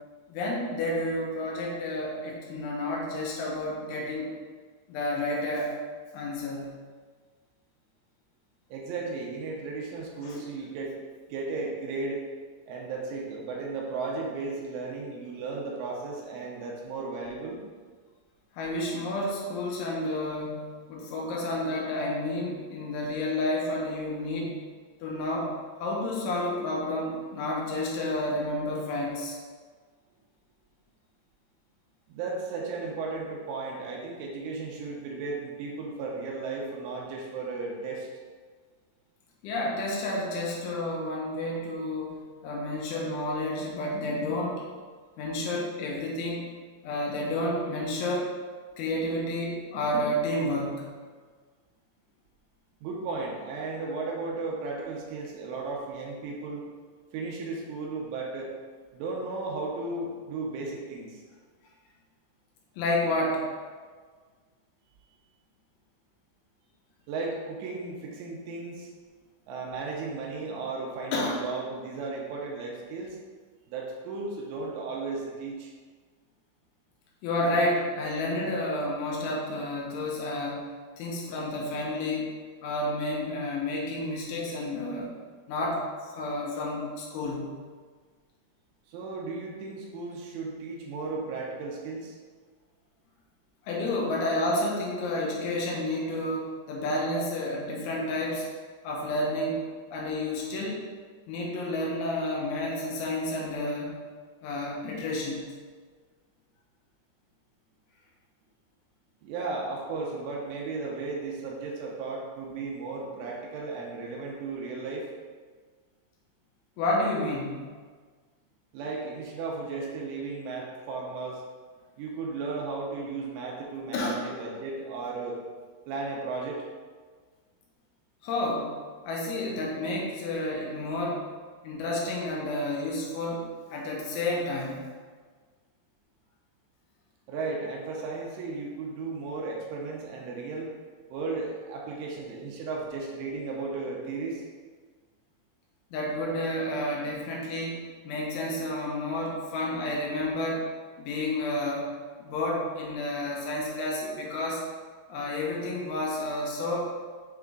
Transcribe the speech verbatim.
when they do your project, uh, it's n- not just about getting the right uh, answer. Exactly. In a traditional schools, you get get a grade and that's it. But in the project-based learning, you learn the process, and that's more valuable. I wish more schools and uh, would focus on that. I mean, in the real life, and you need to know how to solve a problem, not just uh, remember facts. That's such an important point. I think education should prepare people for real life, not just for a test. Yeah, tests are just uh, one way to uh, measure knowledge, but they don't measure everything. Uh, they don't measure creativity or uh, teamwork. Good point. And what about uh, practical skills? A lot of young people finished school but uh, don't know how to do basic things. Like what? Like cooking, fixing things, uh, managing money, or finding a job. These are important life skills that schools don't always teach. You are right. I learned uh, most of uh, those uh, things from the family or ma- uh, making mistakes and uh, not f- uh, from school. So, do you think schools should teach more practical skills? I do, but I also think uh, education need to the balance uh, different types of learning, and you still need to learn uh, maths, science, and uh, uh, literature. Yeah, of course, but maybe the way these subjects are taught could be more practical and relevant to real life. What do you mean? Like instead of just leaving math formulas, you could learn how to use math to manage a budget or uh, plan a project. Oh, I see. That makes uh, it more interesting and uh, useful at the same time. Right, and for science, you could do more experiments and real world applications instead of just reading about uh, theories. That would uh, uh, definitely make sense. Uh, more fun. I remember being uh, bored in the science class because uh, everything was uh, so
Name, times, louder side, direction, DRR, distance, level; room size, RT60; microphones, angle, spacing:
voice 1, 0.3-4.3 4.9-5.7 6.1-6.8 10.2-10.4 18.5-24.6 25.0-29.4 39.4-44.6 45.2-46.4 46.8-48.3 48.8-50.9 62.8-63.5 71.1-71.4 77.2-80.6 81.0-82.3 82.6-85.1 85.5-85.9 86.1-87.6 93.7-98.5 98.8-99.6 99.9-100.8 101.3-104.0 104.4-105.5 116.8-117.7 123.9-124.2 128.2-128.7 129.0-131.3 131.6-134.8 145.9-150.6 151.0-151.9 152.2-154.6 155.1-157.0, left 1 dB, 75° left, -3 dB, 3.3 m, -30 dB
voice 2, 8.7-10.9 11.3-12.2 12.7-17.6 32.1-38.1 52.8-56.6 57.1-58.5 58.9-61.2 67.1-68.9 69.5-73.2 73.7-75.7 88.9-92.2 109.2-115.1 118.7-121.4 122.0-125.4 125.9-126.6 137.3-140.7 141.1-144.4, right 3 dB, 80° right, -2 dB, 3.2 m, -35 dB
8.1 x 3.7 x 3.7 m, 1.5 s
omnidirectional pair, 5.8 m